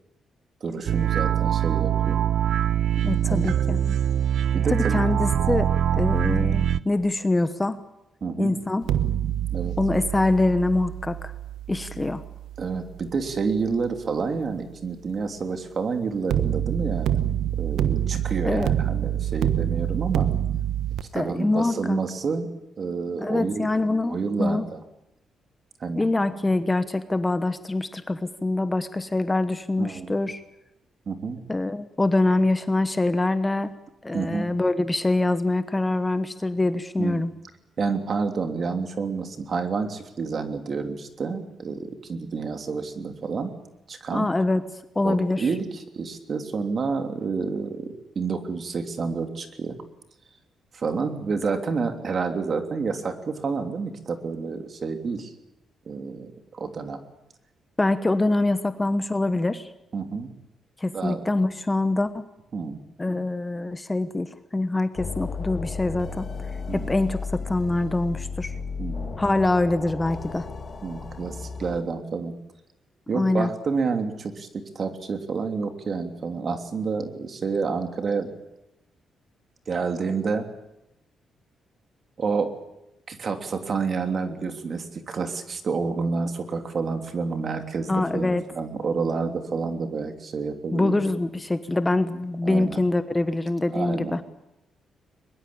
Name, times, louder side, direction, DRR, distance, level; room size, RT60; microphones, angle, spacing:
voice 1, 0.6-2.2 3.3-3.5 4.5-5.0 8.2-8.6 9.5-9.8 12.6-17.2 17.5-20.3 21.1-22.5 22.8-23.7 24.1-24.8 25.8-26.0 29.8-30.1 31.1-31.4 34.1-34.5 37.0-37.2 37.8-43.5 43.9-44.3 45.0-49.8 50.7-55.3 55.8-57.0 59.9-60.3 60.9-61.3 62.5-62.8 66.7-66.9 68.8-69.2 70.8-72.4 73.1-78.3 79.7-80.4 82.2-82.5 83.1-91.0 92.4-92.8 93.7-94.2, right 4 dB, 45° right, 7 dB, 3.1 m, -29 dB
sound 1, 0.9-6.8, right 10 dB, 70° right, 0.8 m, -23 dB
voice 2, 3.0-4.0 4.7-5.7 5.9-7.8 8.4-8.8 9.8-11.3 11.7-12.2 18.4-18.7 21.1-22.0 23.2-24.6 26.0-30.4 31.5-33.7 34.0-37.3 44.1-44.6 44.9-45.4 57.8-59.7 60.8-62.2 63.0-66.3 66.7-68.5 69.2-70.5 73.1-73.5 87.9-88.4 90.7-94.2, left 2 dB, 15° left, 11 dB, 1.1 m, -24 dB
sound 2, 8.8-13.9 16.3-21.0, right 10 dB, 85° right, 1.2 m, -27 dB
sound 3, 65.0-71.8, left 5 dB, 40° left, 2.8 m, -34 dB
22.0 x 22.0 x 8.8 m, 0.88 s
cardioid pair, 125°, 0 cm